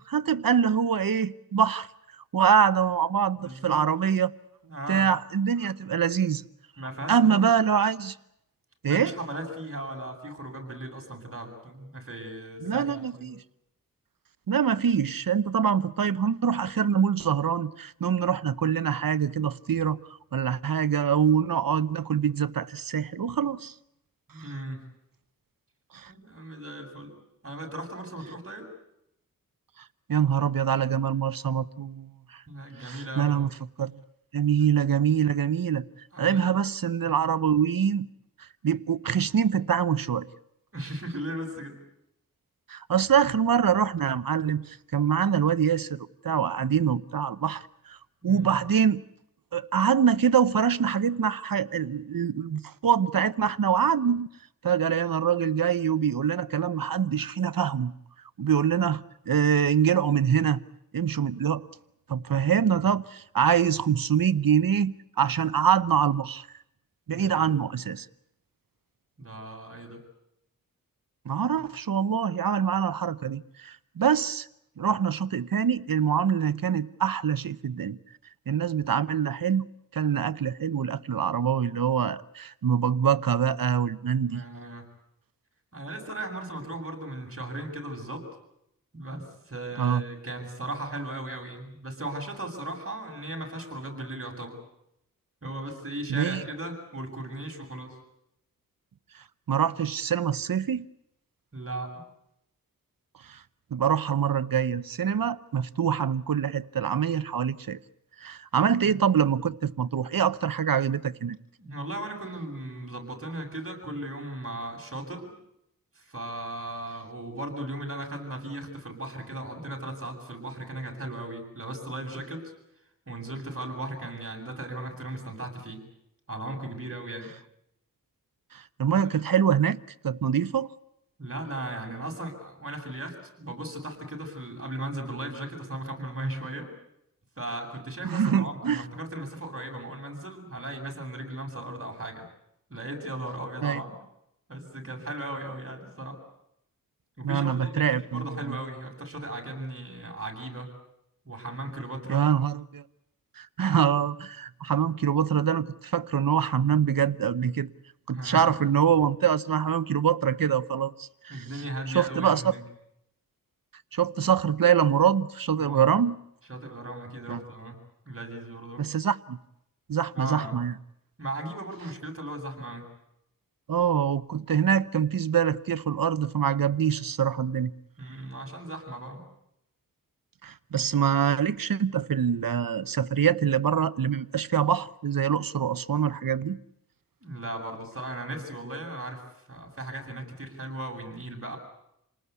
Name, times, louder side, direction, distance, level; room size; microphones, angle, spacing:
voice 1, 0.1-1.9 2.3-4.3 4.9-6.4 7.1-8.2 8.8-9.1 12.6-13.4 14.5-20.0 20.3-23.7 25.9-26.1 30.1-32.4 32.8-33.5 33.8-33.9 34.3-35.8 36.2-38.1 38.6-40.3 42.7-48.0 48.2-49.0 49.5-54.3 54.6-57.9 58.4-60.6 60.9-61.6 62.1-66.5 67.1-68.1 71.3-74.5 74.8-78.0 78.5-79.7 79.9-84.4 89.8-90.0 96.1-96.4 99.5-100.8 103.3-103.4 103.7-107.8 108.2-111.4 128.5-129.8 130.0-130.7 138.0-138.8 143.6-143.8 147.2-148.6 152.1-152.8 153.4-157.7 158.1-161.5 161.9-162.5 163.9-166.2 167.3-167.4 168.8-169.4 169.9-170.7 173.7-177.7 180.4-186.6, right 8 dB, 80° right, 0.9 m, -24 dB
voice 2, 3.4-3.9 4.7-5.1 6.8-7.5 8.9-13.3 24.3-24.8 26.1-27.1 27.4-28.7 32.5-33.4 36.1-36.4 40.7-41.8 48.2-48.6 67.1-67.5 69.2-70.0 84.2-84.9 85.7-88.2 88.9-94.6 95.4-97.9 101.5-101.9 108.8-109.0 111.6-115.3 116.0-122.5 123.1-125.8 126.3-127.3 131.2-136.7 137.4-142.2 142.7-143.9 144.5-146.2 147.2-147.8 148.1-150.7 151.2-152.2 158.1-158.5 161.3-162.6 165.6-166.0 166.5-167.8 168.1-168.8 170.1-170.6 171.2-172.9 178.0-179.2 187.2-189.2 189.5-191.6, right 1 dB, 40° right, 7.7 m, -37 dB
29.0 x 19.5 x 8.4 m
wide cardioid pair, 70°, 34 cm